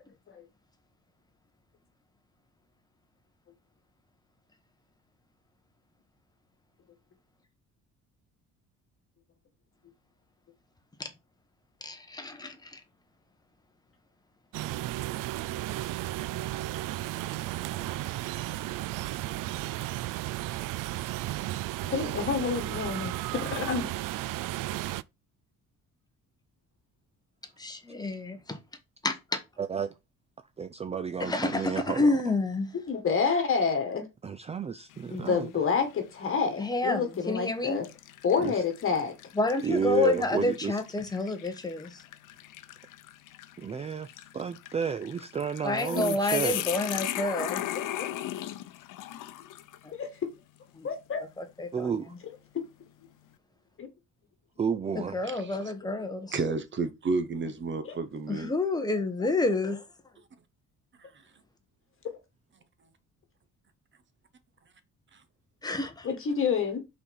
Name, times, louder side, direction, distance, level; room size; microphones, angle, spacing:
voice 1, 11.8-12.8 27.6-28.6 29.0-29.4 31.2-32.7 36.6-37.8 39.4-41.9 45.6-47.6 50.8-50.9 51.4-51.9 54.9-56.4 58.3-59.8 65.6-66.1, left 2 dB, 10° left, 1.2 m, -29 dB
sound 1, 14.5-25.0, right 16 dB, 85° right, 0.5 m, -34 dB
voice 2, 21.9-23.1 23.4-23.9 32.9-34.0 35.1-37.9 38.2-39.1 47.8-48.1 49.9-50.1 50.8-51.2 53.8-53.9 57.9-58.0 66.0-66.8, left 5 dB, 40° left, 1.9 m, -28 dB
voice 3, 29.6-29.9 30.6-32.1 34.2-35.5 38.4-38.6 39.6-40.8 43.6-44.1 44.3-46.6 51.7-52.1 54.6-55.2, right 6 dB, 20° right, 0.4 m, -31 dB
sound 2, 34.9-35.4 35.9-36.0 37.0-37.2 37.8-49.9, left 13 dB, 75° left, 0.7 m, -38 dB
voice 4, 55.2-55.6 56.3-58.5, right 4 dB, 35° right, 0.9 m, -31 dB
5.6 x 4.2 x 5.4 m
cardioid pair, 150°, 32 cm